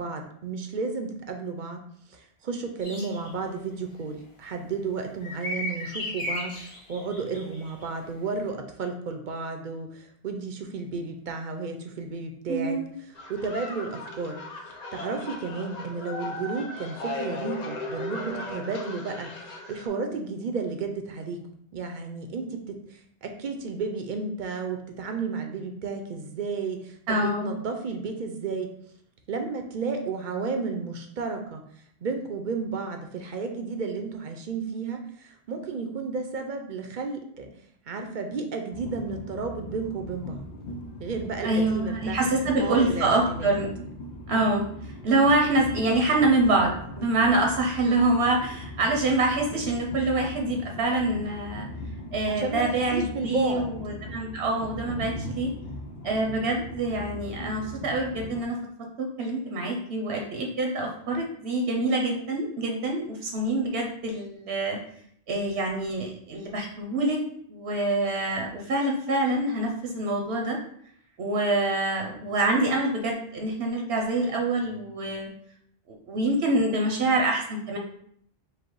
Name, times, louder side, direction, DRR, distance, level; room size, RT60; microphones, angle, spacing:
voice 1, 0.0-1.8 2.1-12.8 13.3-14.4 14.9-21.4 21.7-28.7 29.3-31.6 32.0-37.5 37.9-40.5 41.0-42.2 42.6-43.5 52.3-53.7, right 4 dB, 55° right, 4 dB, 0.6 m, -32 dB
sound 1, 2.8-3.3 5.2-7.8, left 1 dB, 30° left, 1.1 m, -34 dB
voice 2, 12.5-12.9 27.1-27.6 41.4-43.9 44.3-51.7 52.1-55.5 56.0-58.6 59.0-64.8 65.3-67.2 67.5-70.6 71.2-75.3 75.9-77.8, right 2 dB, 85° right, 1 dB, 1.0 m, -26 dB
sound 2, 13.2-19.9, left 2 dB, 45° left, 0.7 m, -37 dB
Train, 38.7-58.4, left 1 dB, 75° left, 0.9 m, -39 dB
5.0 x 2.1 x 4.5 m, 0.67 s
omnidirectional pair, 1.1 m